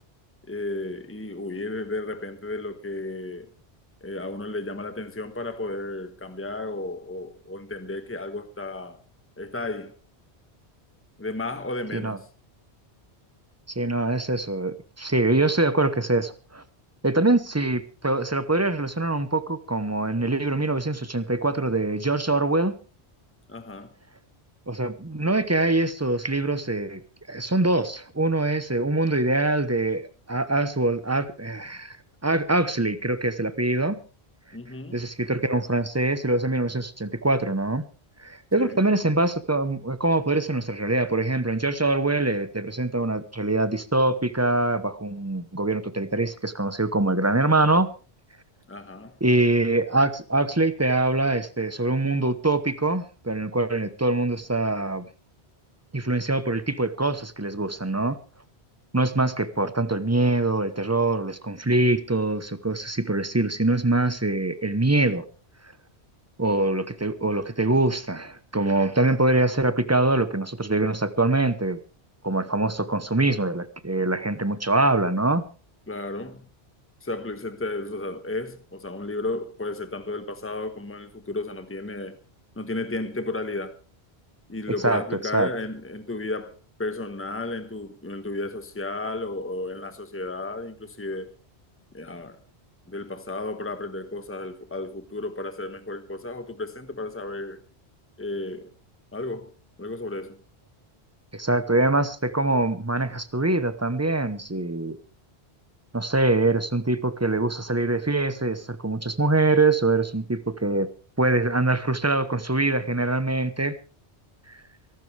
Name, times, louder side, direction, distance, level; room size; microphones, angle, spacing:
voice 1, 0.5-3.5 4.0-9.0 9.4-10.0 11.2-12.2 23.5-23.9 34.5-35.1 38.6-38.8 48.7-49.2 75.9-76.5 77.0-82.2 82.6-83.8 84.5-91.3 91.9-92.4 92.9-97.6 98.2-98.7 99.1-100.4, left 2 dB, 10° left, 1.3 m, -33 dB
voice 2, 13.8-16.6 17.0-22.7 24.7-27.0 27.3-32.0 32.2-34.0 34.9-37.9 38.2-47.9 49.2-55.0 55.9-58.2 58.9-65.2 66.4-71.8 72.2-75.4 84.8-85.0 85.3-85.5 101.3-105.0 105.9-110.9 111.2-113.8 114.5-114.6, right 2 dB, 15° right, 0.9 m, -24 dB
23.5 x 12.5 x 3.4 m
omnidirectional pair, 1.1 m